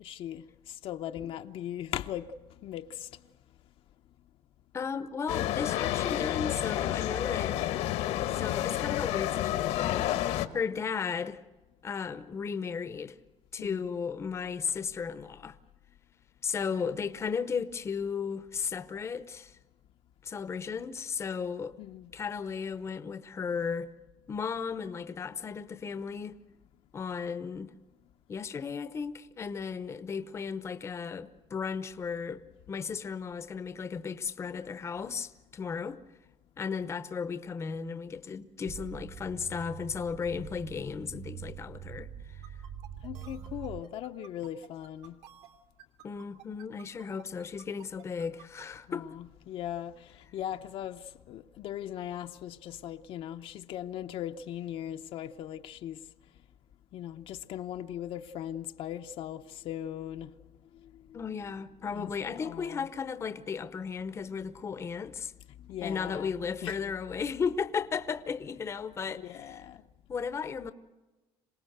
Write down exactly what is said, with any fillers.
Is she still letting that be like mixed? Um, well, it's actually done, so I know that, so it's kind of a weird situation. Her dad um, remarried to my sister-in-law. So they kind of do two separate celebrations. So mm. Catalea went with her mom and like that side of the family on yesterday, I think. And then they planned like a brunch where my sister-in-law is going to make like a big spread at their house tomorrow. And then that's where we come in and we get to do some like fun stuff and celebrate and play games and things like that with her. Okay, cool. That'll be really fun. Mm-hmm. I sure hope so. She's getting so big. Oh, yeah. Yeah, because I was, the reason I asked was just like, you know, she's getting into her teen years, so I feel like she's, you know, just going to want to be with her friends by herself soon. Oh, yeah, probably. I think we have kind of like the upper hand because we're the cool aunts. Yeah. And now that we live further away, you know, but yeah. What about your mom?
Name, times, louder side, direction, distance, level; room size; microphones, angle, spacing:
voice 1, 0.0-0.4 0.8-2.3 2.6-3.1 13.6-13.8 21.8-22.1 41.2-41.5 43.0-45.2 48.9-49.9 50.3-56.0 56.9-60.3 61.9-62.9 65.7-66.3 66.6-66.9 69.2-69.8, left 11 dB, 55° left, 0.8 m, -39 dB
voice 2, 4.7-7.6 8.2-10.1 10.5-11.4 11.8-13.2 13.5-15.6 16.4-19.6 20.2-21.8 22.1-23.9 24.3-26.3 26.9-27.7 28.3-32.4 32.7-36.0 36.6-42.4 46.0-49.2 61.1-65.3 65.8-69.7 70.1-70.7, left 6 dB, 25° left, 0.8 m, -35 dB
sound 1, 5.3-10.5, left 13 dB, 70° left, 1.3 m, -30 dB
sound 2, 38.7-43.8, right 9 dB, 45° right, 1.8 m, -44 dB
sound 3, 42.4-48.6, right 9 dB, 70° right, 3.2 m, -53 dB
26.5 x 18.5 x 7.9 m
cardioid pair, 150°, 11 cm